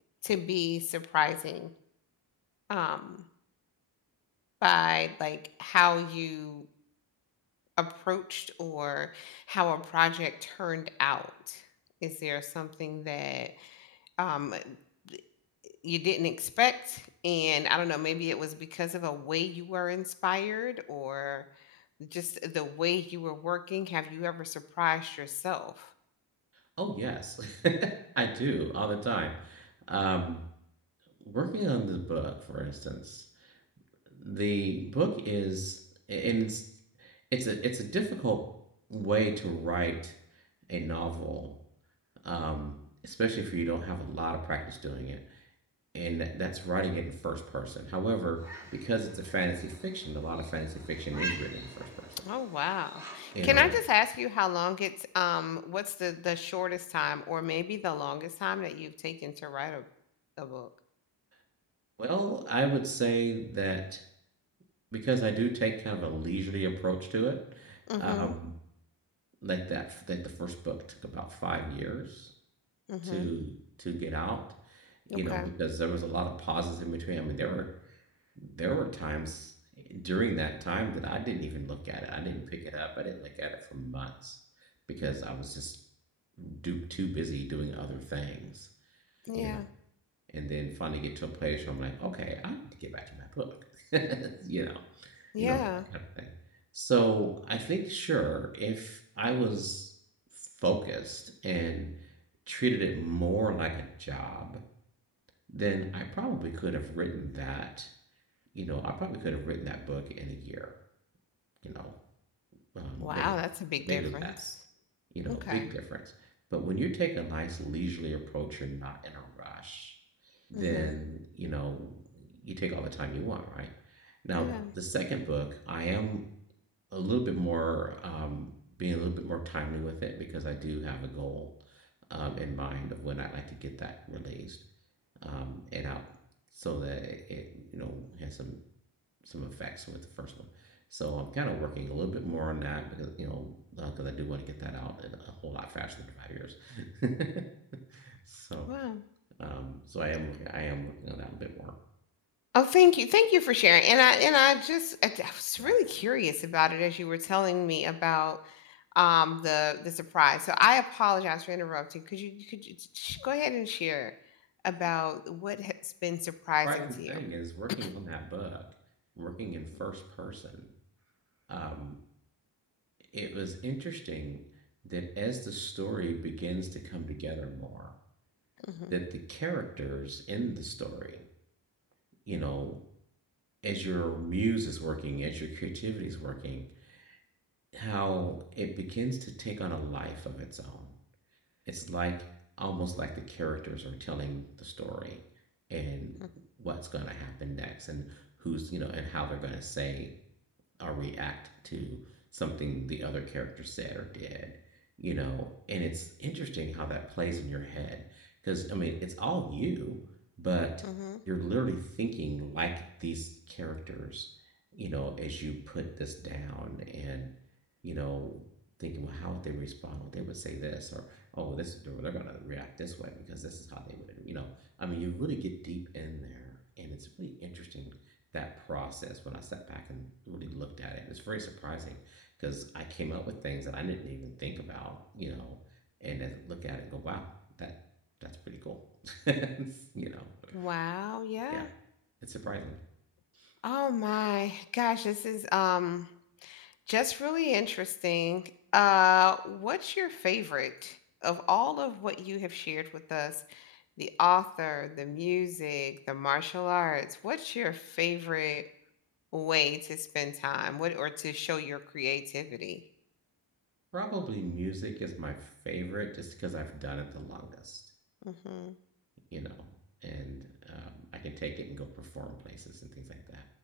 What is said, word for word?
to be surprising, um, by, like, how you approached or how a project turned out? Is there something that, um, you didn't expect? And I don't know, maybe it was because of a way you were inspired or just the way you were working. Have you ever surprised yourself? Oh, wow. Can I just ask you how long it's um what's the the shortest time or maybe the longest time that you've taken to write a, a book? Mhm. Mhm. Okay. Yeah. Yeah. kind of thing. So, I think, sure, if I was focused and treated it more like a job, then I probably could have written that, you know, I probably could have written that book in a year, you know, um, Wow, maybe that's a big maybe less, difference. you know, big Okay. difference. But when you take a nice leisurely approach, you're not in a rush, Mhm. then, you know, you take all the time you want, right? Now, Yeah. the second book, I am a little bit more, um, being a little bit more timely with it because I do have a goal, um, in mind of when I'd like to get that released, um, and out so that it, it, you know, has some some effects with the first one. So I'm kind of working a little bit more on that because, you know, because I do want to get that out in a whole lot faster than five years. So, Wow. um, so I am I am working on that a bit more. Oh, thank you. Thank you for sharing. And I and I just I, I was really curious about it as you were telling me about um the the surprise. So I apologize for interrupting. Could you could you sh- go ahead and share about what has been surprising to Surprising you? thing is working on that book, working in first person. Um, it was interesting that as the story begins to come together more, Mhm. that the characters in the story, you know, as your muse is working, as your creativity is working, how it begins to take on a life of its own. It's like almost like the characters are telling the story and Mhm. what's going to happen next and who's, you know, and how they're going to say or react to something the other character said or did, you know, and it's interesting how that plays in your head because I mean, it's all you, but Mhm. you're literally thinking like these characters, you know, as you put this down and, you know, thinking, well, how would they respond? Well, they would say this, or oh, this they're going to react this way because this is how they would, you know. I mean, you really get deep in there, and it's really interesting that process when I sat back and really looked at it. It's very surprising because I came up with things that I didn't even think about, you know, and then look at it and go, wow, that that's pretty cool, you know. Wow, Yeah, yeah. it's surprising. Oh my gosh, this is um just really interesting. Uh, what's your favorite of all of what you have shared with us? The author, the music, the martial arts. What's your favorite way to spend time? What or to show your creativity? Probably music is my favorite just because I've done it the longest, Mhm. you know, and um, I can take it and go perform places and things like that.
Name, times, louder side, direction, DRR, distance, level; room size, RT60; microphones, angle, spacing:
voice 1, 0.2-1.7 2.7-3.2 4.6-6.6 7.8-11.6 12.0-13.9 14.2-14.8 15.8-21.4 22.0-25.9 52.3-59.8 60.4-60.7 67.9-68.3 72.9-73.3 75.1-75.5 89.3-89.7 95.3-95.8 113.0-114.3 115.3-115.6 120.5-120.9 124.4-124.7 148.7-149.0 152.5-164.1 164.6-167.1 167.8-167.9 178.7-178.9 210.8-211.2 240.5-241.7 243.6-246.1 246.4-248.4 248.7-251.0 251.2-258.6 259.3-262.8 268.2-268.7, left 12 dB, 75° left, 13 dB, 0.6 m, -29 dB
voice 2, 26.8-27.9 28.1-30.4 31.2-33.5 34.1-35.8 36.1-36.6 37.0-38.4 38.9-40.1 40.7-41.6 42.2-42.7 43.0-45.4 45.9-48.4 48.8-51.9 53.3-53.7 62.0-64.0 64.9-68.5 69.4-72.3 73.0-73.5 73.8-74.4 74.7-78.0 78.4-79.5 79.9-84.4 85.0-85.8 86.4-88.7 89.3-89.6 90.3-93.5 93.8-96.3 96.7-99.9 100.6-101.9 102.5-104.6 105.5-107.9 108.5-110.7 111.6-111.9 112.7-113.3 113.9-114.5 115.1-119.9 120.5-123.7 123.9-126.2 126.9-128.5 128.8-134.6 135.2-136.0 136.5-138.5 139.3-147.4 147.9-148.7 149.4-151.7 155.6-155.7 164.8-164.9 166.6-166.8 167.1-168.6 169.2-170.6 171.5-171.9 173.1-174.4 174.8-177.9 178.9-181.2 182.3-182.7 183.6-187.2 187.7-190.9 191.7-192.1 192.6-195.2 195.7-196.1 196.6-200.1 200.8-201.3 201.6-202.0 202.3-204.5 205.0-210.0 210.4-210.7 211.3-212.7 213.0-214.3 214.7-217.3 217.8-218.4 218.8-224.5 224.8-227.9 228.3-235.5 236.0-237.3 237.6-237.7 238.2-238.8 239.0-239.7 239.9-240.7 241.5-241.6 242.3-242.8 243.4-243.5 263.9-267.8 269.3-269.5 270.0-270.9 271.2-273.4, right 3 dB, 30° right, 3 dB, 1.5 m, -35 dB
sound 1, 48.4-53.7, right 1 dB, 5° right, 1.8 m, -44 dB
11.5 x 4.2 x 7.3 m, 0.72 s
cardioid pair, 65°, 45 cm